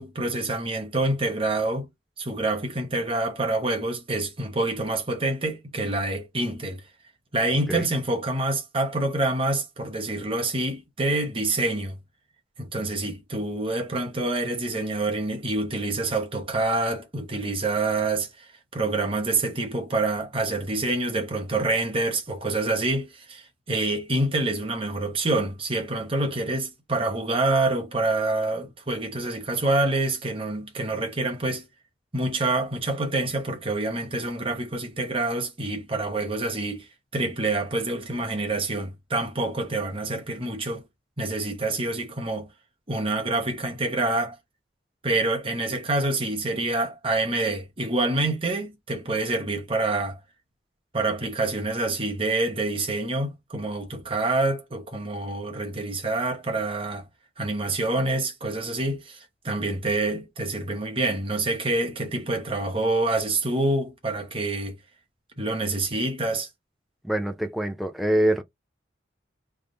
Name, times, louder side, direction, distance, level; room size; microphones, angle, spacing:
voice 1, 0.0-1.9 2.2-6.8 7.3-12.0 12.6-18.4 18.7-31.7 32.1-36.9 37.1-40.8 41.2-42.5 42.9-44.4 45.0-50.2 50.9-57.0 57.4-59.2 59.4-64.8 65.4-66.5, right 2 dB, 30° right, 0.9 m, -27 dB
voice 2, 67.0-68.4, right 1 dB, ahead, 0.4 m, -25 dB
3.5 x 2.0 x 3.7 m
head